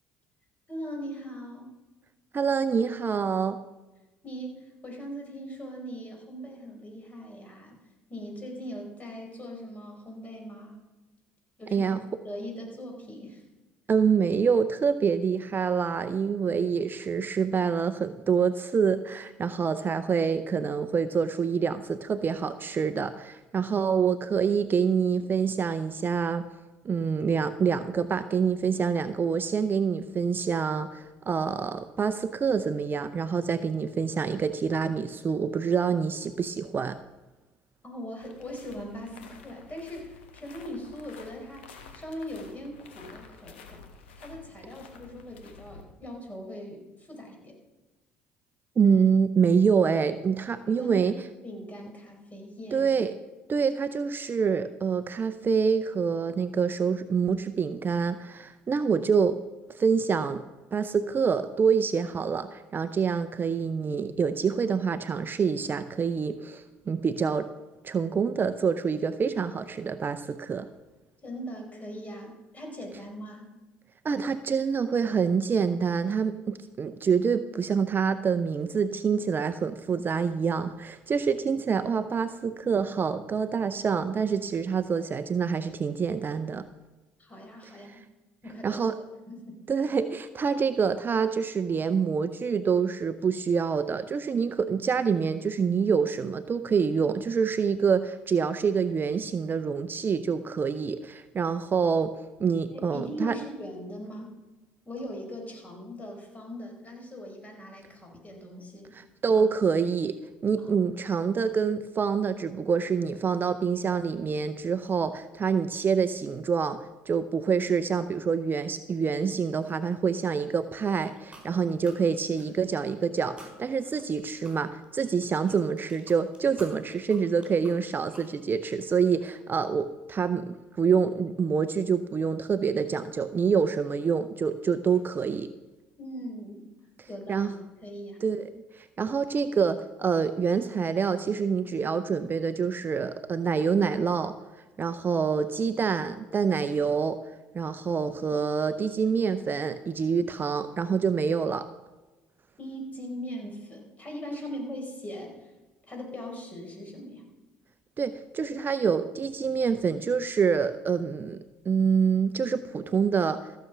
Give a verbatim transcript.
Hello，你好。Hello，你好。你，我上次听说你烘焙很厉害呀，你最近有在做什么烘焙吗？有什么哎呀，我得意的作品？嗯，没有特别厉害啦，因为也是失败了很多次，然后才会可能会做出一两次特别好吃的。然后我可以给你分享一下，嗯，两两个吧，给你分享两个。我先给你分享，呃，巴斯克怎么样？然后再给你分享一个提拉米苏，我不知道你喜不喜欢。哦，我很我喜欢巴斯克，但是提拉米苏我觉得它稍微有一点苦的口感，它的材料是不是会比较要求会复杂一点？嗯，没有哎，它因为就是饼干、咖啡液什么的。对对，它就是呃咖啡和那个手指拇指饼干，那我就分享巴斯克多一些好了，然后这样可以你有机会的话尝试一下，可以嗯比较成功的做出一个非常好吃的巴斯克。真的可以呀？它简单吗？啊，它真的会很简单，它嗯绝对不像它的名字听起来很复杂一样，就是听起来哇，巴斯克好高大上，但是其实它做起来真的还是挺简单的。好呀，好呀，你快然后，告诉我。对，它这个它就是连模具都是不需要的，就是你可家里面就是你有什么都可以用，就是是一个只要是一个圆形的容器就可以。然后你嗯，它一定要是圆的吗？我有一个长的、方的，但是我一般拿来烤一点东西。都可以，你你长的跟方的，只不过是你放到冰箱里面之后，它你切的形状就不会是像比如说圆圆形的话，它会像一个派，然后你就可以切一个角一个角。但是自己吃嘛，自己想怎么吃就就怎么吃，甚至都可以用勺子直接吃。所以呃，我它不用模具就不用特别的讲究，你有什么用就就都可以。嗯，有道然后，理，可以呀。对，然后这个呃原材料，其实你只要准备的就是呃奶油、奶酪，然后鸡蛋、淡奶油，然后和低筋面粉以及鱼糖，然后就没有了。低筋面粉，它一般上面会写它的标识是什么呀？对，就是它有低筋面粉，就是嗯嗯，就是普通的。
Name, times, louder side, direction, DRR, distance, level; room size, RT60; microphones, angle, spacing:
voice 1, 0.7-1.7 4.2-7.8 8.1-10.8 11.6-12.0 12.2-13.4 37.8-43.8 44.2-47.5 50.6-51.1 51.4-52.9 71.2-73.5 87.2-88.0 88.4-88.9 89.3-89.9 102.7-104.3 104.8-108.9 109.4-109.5 110.6-110.7 136.0-136.6 137.1-137.6 137.8-138.2 152.6-155.5 155.9-157.2, equal, 25° left, 1 dB, 4.7 m, -40 dB
voice 2, 2.3-3.6 11.7-12.0 13.9-26.5 26.8-37.0 48.8-51.1 52.7-53.2 53.5-59.4 59.7-60.4 60.7-67.5 67.8-70.7 74.0-86.7 87.6-88.0 88.6-88.9 89.7-102.1 102.4-103.4 108.9-110.2 110.4-135.5 137.0-137.5 138.2-144.4 144.8-147.2 147.5-151.7 158.0-163.5, right 6 dB, 35° right, 12 dB, 0.6 m, -26 dB
sound 1, 38.2-45.9, left 5 dB, 85° left, 1.4 m, -50 dB
sound 2, 119.3-120.5 120.8-122.9 123.4-128.3, right 1 dB, 15° right, 4.7 m, -52 dB
15.0 x 6.8 x 6.1 m, 1.1 s
hypercardioid pair, 60°, 6 cm